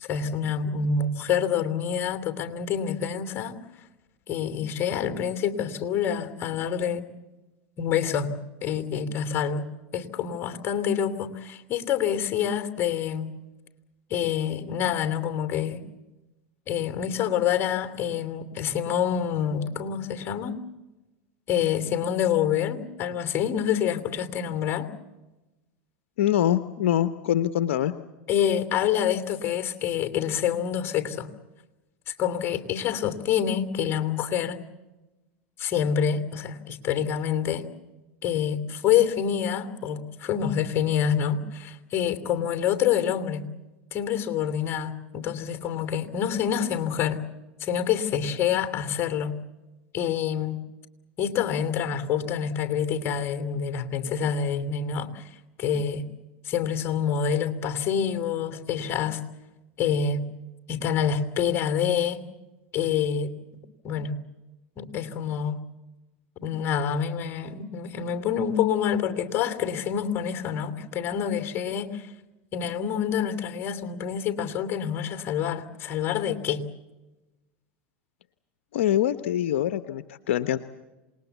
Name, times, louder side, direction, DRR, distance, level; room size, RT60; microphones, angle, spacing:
voice 1, 0.0-3.6 4.3-7.1 7.8-8.3 8.6-9.6 9.9-13.4 14.1-15.8 16.7-20.6 21.5-24.9 28.3-31.3 32.1-34.6 35.6-37.7 38.2-43.5 43.9-47.2 47.6-49.3 49.9-50.6 51.2-55.3 55.6-56.1 56.4-59.2 59.8-60.3 60.7-62.2 62.7-63.3 63.8-64.2 64.8-65.6 66.4-72.1 72.5-76.6, left 8 dB, 40° left, 10 dB, 2.9 m, -27 dB
voice 2, 26.2-27.9 78.7-80.6, left 11 dB, 80° left, 12 dB, 0.9 m, -24 dB
27.5 x 20.0 x 8.1 m, 1.1 s
hypercardioid pair, 100°, 7 cm